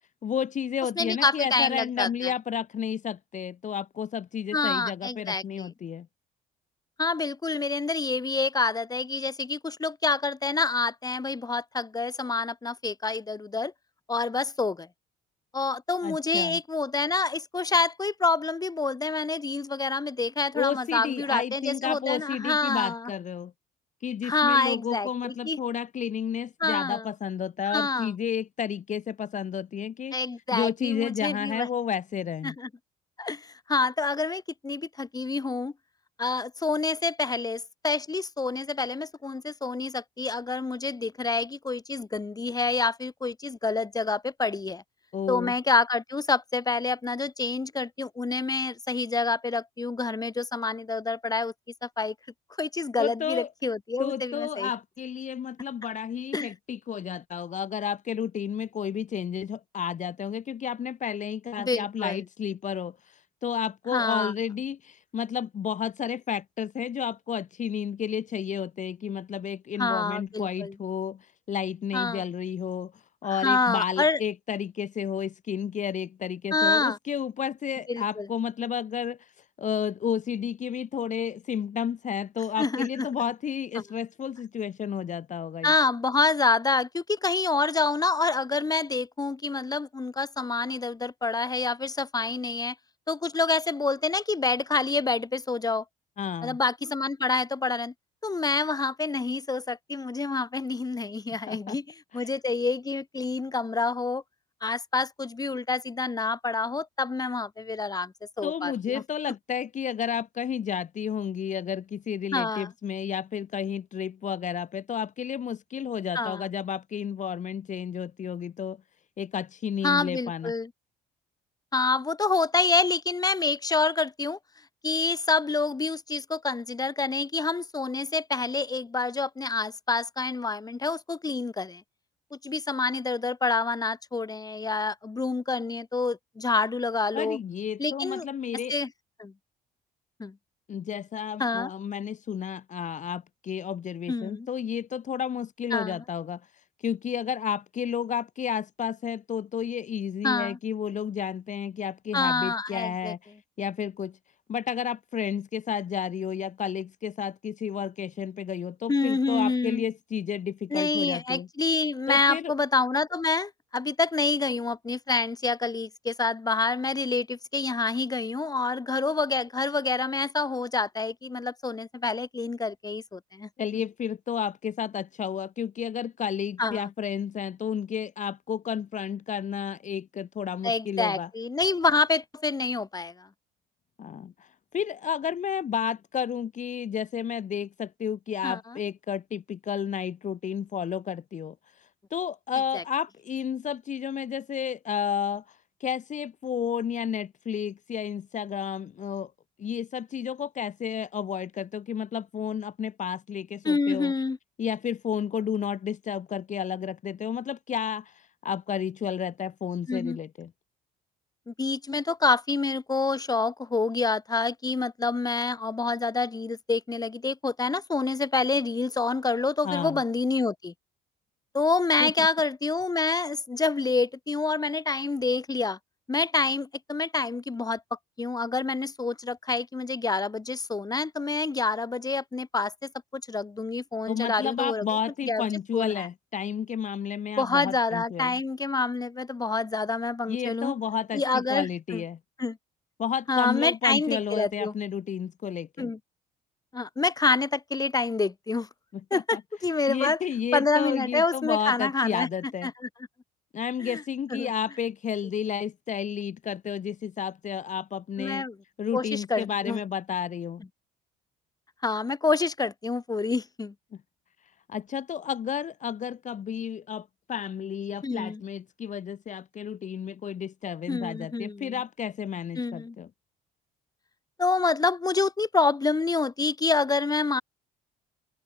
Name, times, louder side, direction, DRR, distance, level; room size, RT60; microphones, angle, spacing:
voice 1, 0.2-6.1 16.0-16.6 20.5-23.5 24.0-30.2 30.5-32.5 45.1-45.5 53.0-53.5 54.0-79.3 79.6-85.7 96.2-96.6 101.5-101.8 102.1-102.3 108.4-118.8 119.2-120.5 137.1-138.7 140.7-146.4 146.8-153.3 153.6-154.2 154.5-161.5 162.1-162.5 173.6-181.3 184.0-184.5 184.7-191.5 192.1-199.3 199.6-204.1 204.6-210.5 219.6-220.0 222.0-222.3 234.1-238.4 240.3-242.2 243.0-245.9 249.1-249.4 249.9-252.7 253.5-258.4 258.8-260.6 264.7-273.1, left 8 dB, 45° left, 4.6 m, -31 dB
voice 2, 1.0-2.3 4.5-5.7 7.0-13.7 14.1-14.9 15.5-23.1 24.2-25.6 26.6-27.0 27.7-28.1 30.1-31.7 32.4-32.7 33.2-35.7 36.2-44.8 45.3-51.5 51.8-52.1 52.6-54.7 56.3-56.5 61.6-62.2 63.9-64.3 69.8-70.7 71.9-72.2 73.3-74.2 76.5-77.0 77.9-78.3 82.6-83.1 83.8-83.9 85.6-92.7 93.1-95.8 96.4-97.9 98.2-104.2 104.6-109.0 112.3-112.7 116.1-116.4 119.8-120.7 121.7-124.4 124.8-131.8 132.4-137.4 137.8-138.3 138.7-138.9 139.2-139.3 140.2-140.3 141.4-141.7 144.1-144.5 145.7-146.0 150.2-150.6 152.1-153.1 158.9-159.8 160.7-173.5 176.6-176.9 180.6-183.3 188.4-188.6 192.7-192.8 203.6-204.4 209.9-210.2 211.5-220.7 221.5-225.8 226.1-227.8 228.2-234.9 235.3-235.5 235.7-236.1 237.4-240.7 241.1-242.0 242.4-242.6 243.3-244.7 245.8-246.0 246.7-248.7 249.1-250.2 250.5-252.3 252.6-252.7 253.8-254.0 254.3-254.5 258.2-258.6 258.9-259.8 261.8-263.7 268.0-268.4 270.9-271.8 272.6-273.0 274.4-277.4, left 4 dB, 20° left, 6.5 m, -27 dB
open air
cardioid pair, 110°, 17 cm